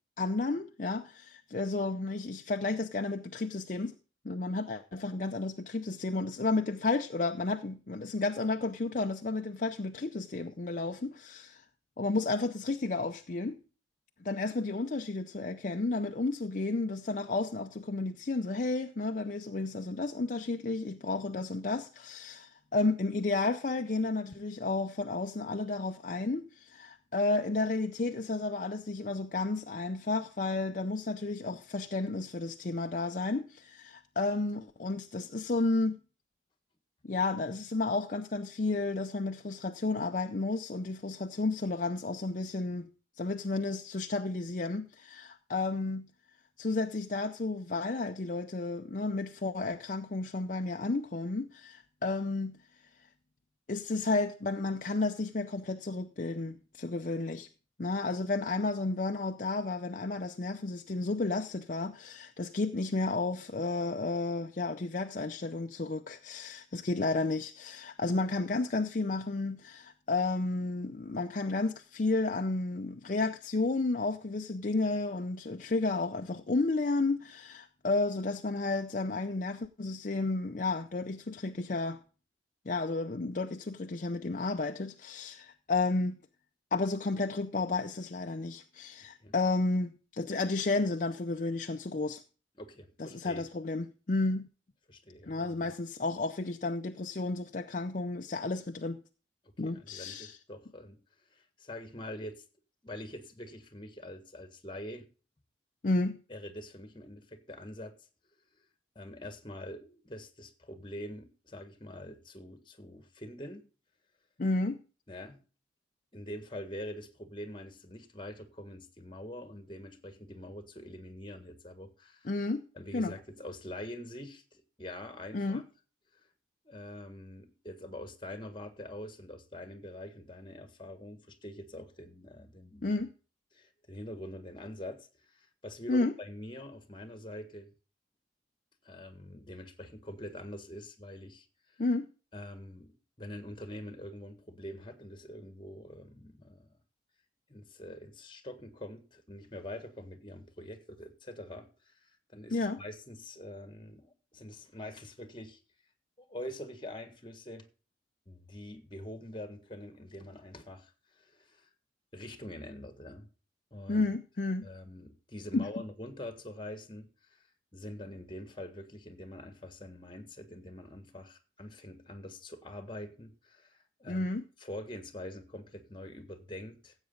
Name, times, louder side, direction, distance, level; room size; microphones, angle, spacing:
voice 1, 0.2-4.0 4.2-11.6 12.0-13.6 14.2-36.0 37.0-42.9 43.2-46.1 46.6-52.6 53.7-57.5 57.8-82.0 82.7-86.2 86.7-92.2 93.0-94.5 95.3-99.0 99.6-100.4 105.8-106.2 114.4-114.8 122.2-122.6 122.9-123.2 125.3-125.6 132.8-133.1 135.9-136.1 141.8-142.1 152.5-152.8 163.9-164.6 165.5-165.7 174.1-174.4, left 3 dB, 45° left, 0.6 m, -32 dB
voice 2, 92.6-93.4 94.9-95.7 99.6-101.0 101.3-102.4 102.8-105.1 106.3-107.9 108.9-113.6 115.1-115.4 116.1-122.3 122.7-125.6 126.1-126.2 126.6-133.0 133.5-137.7 138.8-141.8 142.3-146.8 147.5-155.6 156.2-157.6 158.3-161.7 162.1-163.3 163.7-164.0 164.6-167.5 167.7-174.3 174.6-176.9, left 1 dB, 25° left, 1.6 m, -45 dB
15.5 x 8.2 x 3.8 m
head